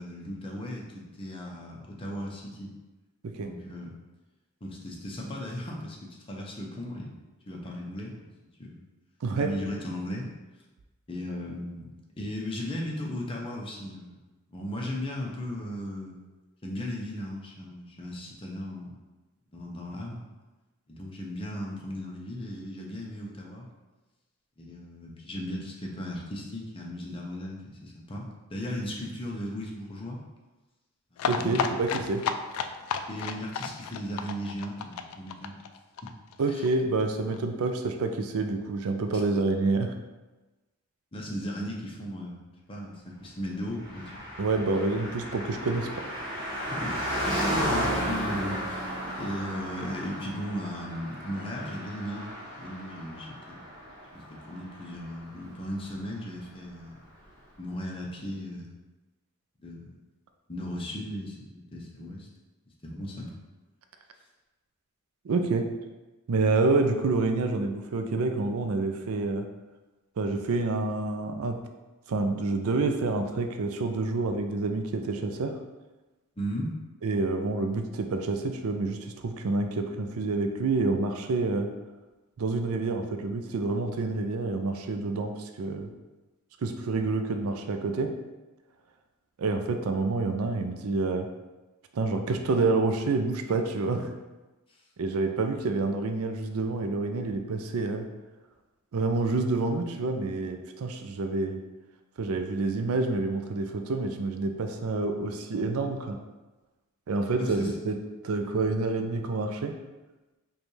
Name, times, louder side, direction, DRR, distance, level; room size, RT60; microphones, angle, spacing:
voice 1, 0.0-2.7 3.4-3.9 4.6-7.2 7.5-8.3 8.6-8.8 9.4-10.3 11.1-11.9 12.2-14.2 14.5-16.2 16.6-19.0 19.5-20.2 20.9-23.7 24.6-30.2 31.1-31.6 33.1-35.6 36.5-36.6 41.1-42.4 42.7-44.2 46.7-48.8 49.2-53.6 54.1-57.0 57.6-58.7 59.6-60.0 60.5-62.3 62.8-63.3 65.3-65.5 76.4-76.8 94.7-94.8 107.4-107.8, equal, 25° left, -2 dB, 0.6 m, -36 dB
sound 1, 31.2-36.7 37.0-37.1 37.3-37.4 37.7-37.8, left 6 dB, 75° left, 0.3 m, -32 dB
voice 2, 31.3-32.2 36.4-39.9 44.4-46.1 65.2-65.7 66.3-69.5 70.2-71.6 72.1-75.6 77.0-81.7 82.4-85.9 86.6-88.1 89.4-91.3 91.9-94.1 95.0-98.1 98.9-101.6 102.2-106.2 107.1-108.0 108.2-109.7, right 3 dB, 70° right, 6 dB, 0.4 m, -28 dB
Car passing by, 43.8-55.7 55.9-56.0, equal, 20° right, 1.2 m, -34 dB
5.1 x 2.3 x 3.1 m, 1.1 s
head